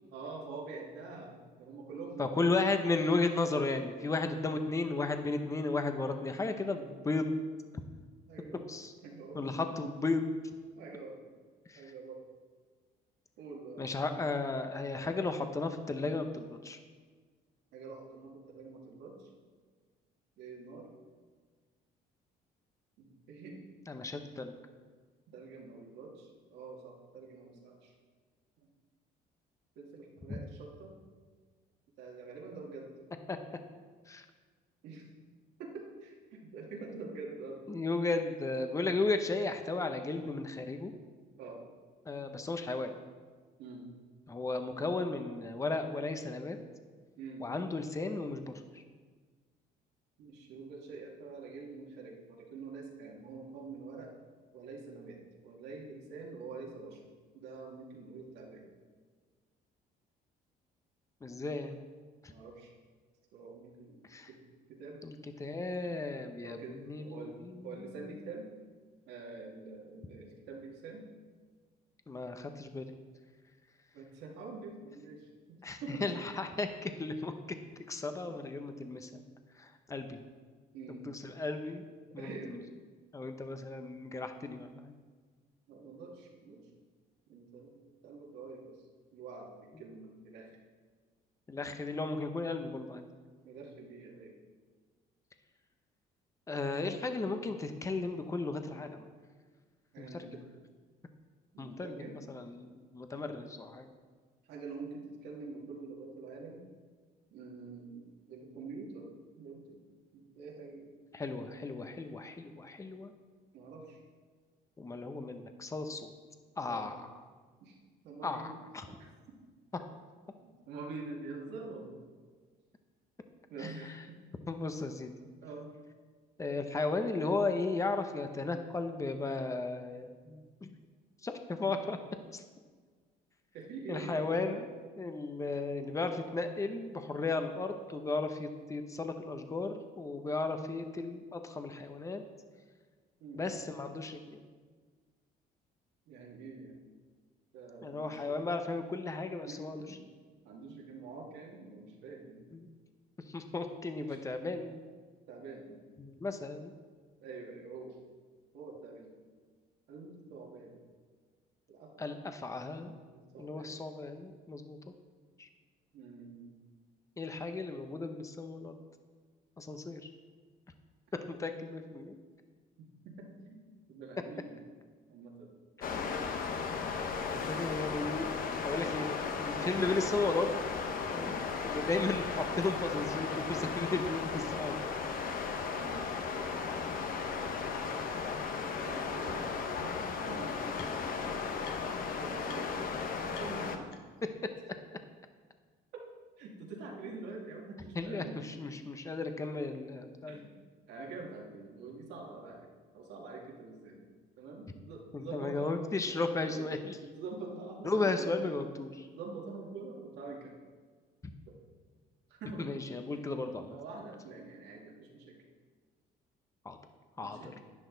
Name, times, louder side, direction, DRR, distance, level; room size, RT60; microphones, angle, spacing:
voice 1, 0.1-2.6 8.3-8.7 9.0-9.9 10.8-11.3 11.8-12.3 13.4-14.0 17.7-19.3 20.4-20.9 23.0-23.6 25.3-27.9 29.8-30.9 32.0-33.0 34.8-35.1 35.6-37.6 41.4-41.6 43.6-43.9 47.2-47.5 50.2-54.1 54.5-57.0 57.3-58.6 62.3-62.7 63.3-64.0 64.3-64.4 64.7-65.0 66.4-67.4 67.6-68.5 69.1-71.1 73.9-76.1 78.3-78.4 80.7-81.1 82.2-82.6 85.7-86.7 87.3-88.8 89.1-90.5 93.4-94.4 99.9-100.5 101.5-102.2 103.1-103.2 104.5-106.6 107.3-109.8 110.1-110.9 113.5-114.0 116.7-116.9 117.6-117.7 118.0-118.6 118.9-119.1 120.4-122.0 123.5-124.2 125.4-125.7 131.7-131.8 133.5-134.6 143.2-143.4 146.1-146.8 147.5-148.4 149.5-150.1 150.4-152.5 154.0-154.2 155.3-155.8 157.2-158.0 158.5-159.1 159.9-160.8 161.7-162.1 163.1-163.7 165.9-166.5 173.0-174.6 175.1-175.5 177.1-177.7 178.8-179.0 179.5-179.8 181.1-181.4 184.0-184.1 185.7-186.0 187.4-187.7 188.8-189.5 189.8-190.6 192.2-192.9 193.2-194.0 196.4-198.4 200.3-200.5 200.9-204.0 204.4-205.8 206.1-206.8 207.0-208.2 209.1-210.5 211.5-211.6 212.4-212.7 213.7-215.3 217.2-217.5, right 4 dB, 85° right, -1 dB, 2.3 m, -46 dB
voice 2, 2.2-7.3 8.7-8.9 9.3-10.2 11.7-11.9 13.8-16.8 23.9-24.5 30.3-30.4 33.3-33.4 34.1-34.2 37.7-40.9 42.1-42.9 44.3-46.6 47.4-48.6 61.2-61.8 62.2-62.3 64.1-64.3 65.0-68.1 72.1-73.0 75.6-77.3 77.9-79.2 79.6-80.2 80.9-81.8 82.1-82.6 83.1-84.9 91.5-93.1 96.5-99.1 100.0-100.3 101.6-103.9 111.1-113.1 114.8-116.1 116.6-117.1 118.2-118.8 123.6-123.7 124.5-125.1 126.4-130.7 131.2-132.0 132.3-132.4 133.9-134.6 135.0-142.2 143.4-144.4 147.8-149.9 152.5-152.7 153.3-154.7 156.0-156.7 162.0-162.9 163.4-164.8 165.4-165.5 167.2-168.8 169.6-170.1 171.3-172.1 175.9-176.1 177.3-178.3 178.6-180.5 181.1-181.4 181.6-184.9 197.9-200.5 205.1-207.0 207.8-209.1 212.6-213.7 216.6-216.8 217.2-217.5, left 3 dB, 20° left, 7 dB, 0.9 m, -35 dB
sound 1, 175.8-193.8, left 5 dB, 55° left, 1.1 m, -36 dB
sound 2, 187.3-187.4 188.0-188.1 189.4-189.5 189.7-191.2 191.6-192.1 192.4-192.6 192.9-193.0 193.3-194.3, left 7 dB, 80° left, 1.2 m, -53 dB
10.5 x 10.5 x 4.0 m, 1.5 s
cardioid pair, 110°, 17 cm